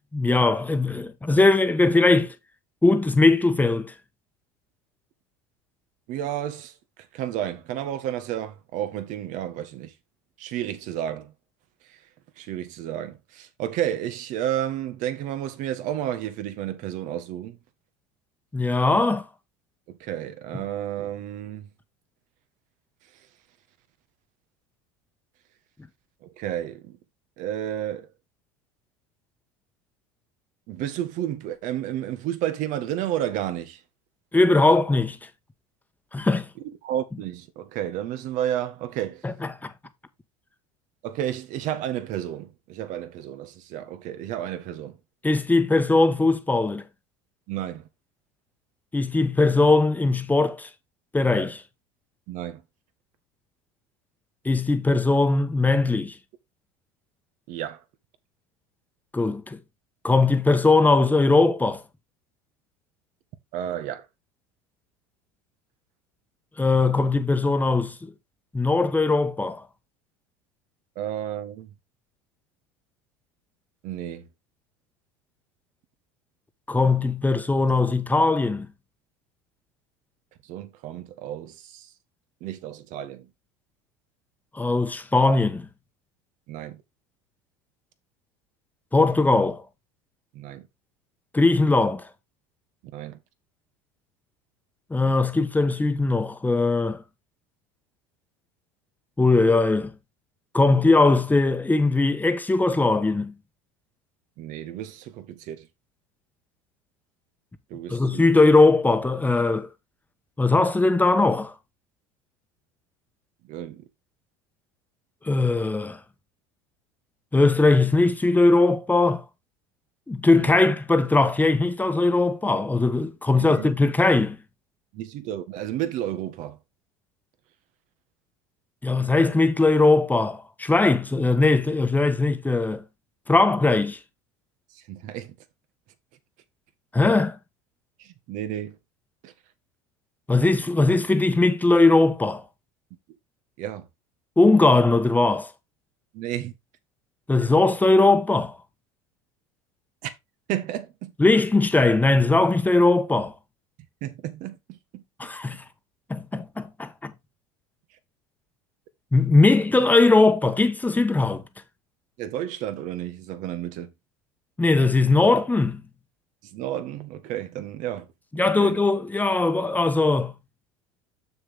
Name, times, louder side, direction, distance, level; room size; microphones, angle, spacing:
voice 1, 0.1-2.3 2.8-3.9 18.5-19.3 34.3-35.2 36.1-36.5 39.2-39.7 45.2-46.8 48.9-50.7 51.1-51.6 54.4-56.2 59.1-59.6 60.0-61.8 66.6-68.1 68.5-69.6 76.7-78.7 84.5-85.7 88.9-89.6 91.3-92.1 94.9-97.0 99.2-99.9 100.5-103.3 107.9-109.7 110.4-111.5 115.2-116.0 117.3-119.2 120.1-124.4 128.8-132.8 133.3-134.0 136.9-137.4 140.3-142.4 144.4-145.5 147.3-148.5 151.2-153.3 155.2-155.6 156.1-157.1 159.1-161.4 164.6-165.8 168.3-170.4, left 3 dB, 10° left, 1.3 m, -20 dB
voice 2, 6.1-6.7 7.1-9.9 10.4-11.3 11.9-12.0 12.4-17.6 19.9-21.7 26.2-27.0 27.4-28.1 30.7-33.8 36.8-39.3 41.0-45.0 47.5-47.9 52.3-52.6 57.5-57.8 63.5-64.1 70.9-71.7 73.8-74.3 80.4-81.9 82.4-83.3 86.5-86.8 90.3-90.7 92.8-93.2 104.4-105.7 107.7-108.3 113.4-113.8 120.4-120.5 123.4-123.7 124.9-126.6 134.7-135.3 138.0-138.8 139.2-139.3 143.6-143.9 146.1-146.5 150.0-150.1 150.5-151.1 154.0-155.0 156.3-156.4 162.2-163.9 166.4-168.1 168.6-168.8, right 11 dB, 60° right, 1.5 m, -31 dB
7.2 x 6.6 x 3.6 m
hypercardioid pair, 90°, 15 cm